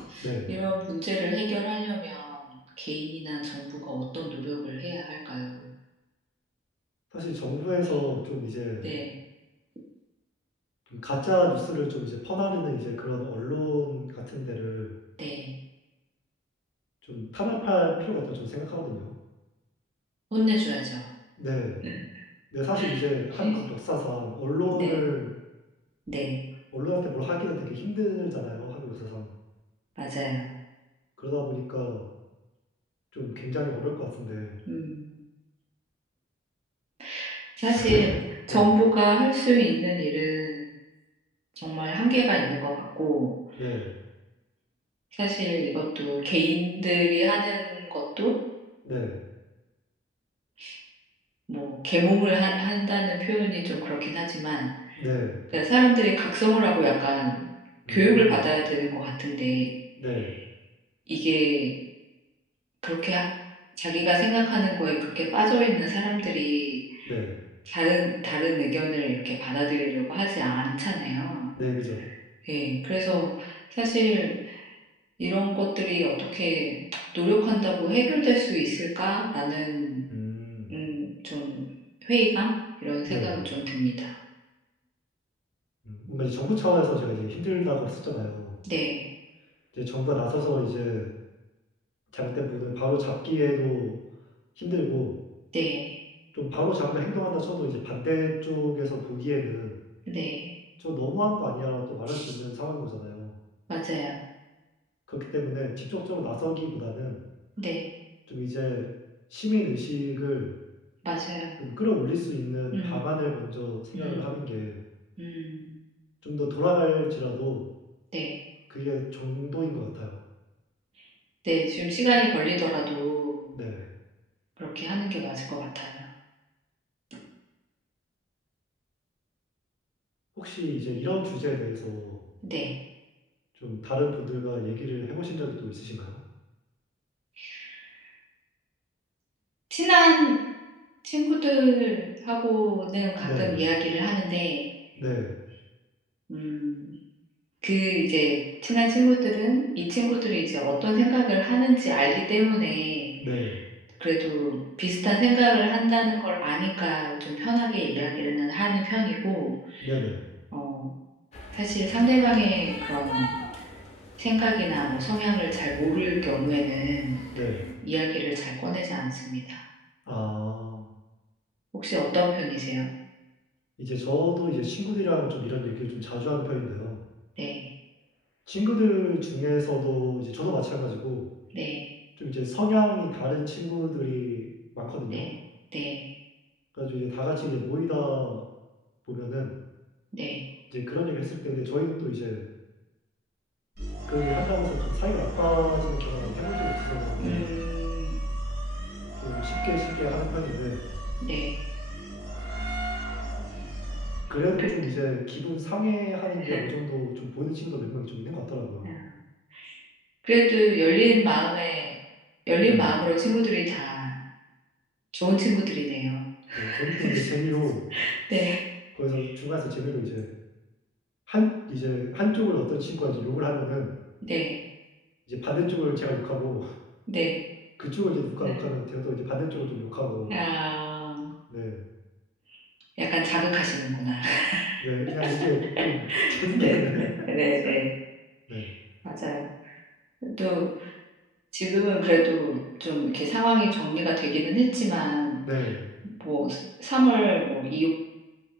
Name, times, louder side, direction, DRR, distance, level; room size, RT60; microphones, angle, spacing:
voice 1, 0.1-5.6 8.8-9.2 15.2-15.6 20.3-21.1 21.8-22.2 22.8-23.0 23.4-23.6 24.7-25.0 26.1-26.5 30.0-30.5 34.7-35.2 37.0-38.1 38.5-40.8 41.6-43.7 45.1-48.3 50.6-50.8 51.5-55.0 55.5-57.5 57.9-59.7 60.1-60.3 61.1-61.7 62.8-63.2 63.8-67.2 67.7-71.5 72.4-74.8 75.2-80.0 80.7-81.6 82.0-84.2 86.1-86.3 88.6-89.1 95.5-96.1 100.1-100.6 102.1-102.3 103.7-104.2 107.6-107.9 111.0-111.6 112.7-113.1 113.9-114.4 115.2-115.8 118.1-118.4 121.4-123.5 124.6-126.1 127.1-127.2 132.4-132.7 137.4-138.1 139.7-140.4 141.0-144.7 146.3-146.9 147.6-153.6 154.0-160.0 160.5-160.9 161.5-163.3 164.2-167.2 167.8-169.6 171.7-172.9 177.4-177.7 181.5-182.0 185.1-185.3 185.7-186.2 190.1-190.5 197.2-198.2 201.2-201.7 204.6-204.7 206.4-206.7 208.8-209.2 209.5-209.8 210.2-212.0 212.5-214.2 215.1-217.3 217.9-218.6 219.1-219.3 224.2-224.6 227.1-227.4 228.4-228.6 230.3-231.3 232.5-232.6 233.0-234.9 235.2-235.4 235.8-237.9 238.5-239.8 240.2-241.0 241.5-245.7 246.0-247.9, right 1 dB, 35° right, -3 dB, 0.4 m, -26 dB
voice 2, 7.1-8.9 10.9-14.9 17.1-19.1 21.4-21.8 22.5-25.4 26.7-29.3 31.2-32.1 33.1-34.5 37.8-38.2 38.5-38.6 43.6-44.0 48.8-49.3 55.0-55.4 57.9-58.3 60.0-60.4 67.1-67.4 71.5-72.1 80.1-80.8 83.1-83.4 85.8-88.6 89.7-91.1 92.1-94.0 94.6-95.2 96.3-99.7 100.8-103.3 105.1-107.2 108.3-108.9 109.3-110.6 111.6-114.8 116.2-117.6 118.7-120.2 123.5-123.9 130.4-132.2 133.6-136.2 143.2-143.5 145.0-145.3 153.2-153.7 159.8-160.3 167.3-167.8 170.1-170.9 173.8-177.0 178.5-181.3 182.2-185.3 186.8-188.4 189.1-189.5 190.7-192.5 194.1-197.5 199.2-200.8 204.3-208.9 212.6-212.8 216.5-217.8 218.9-220.4 221.3-223.9 225.3-226.8 227.8-230.3 231.5-231.8 234.8-236.0 236.3-237.1 238.5-238.7 245.4-245.9, left 1 dB, 80° left, -1 dB, 0.6 m, -29 dB
sound 1, 161.3-167.7, left 1 dB, 35° left, 0.3 m, -39 dB
sound 2, 193.8-204.7, right 1 dB, 55° right, 0.8 m, -33 dB
2.7 x 2.5 x 2.5 m, 1.0 s
head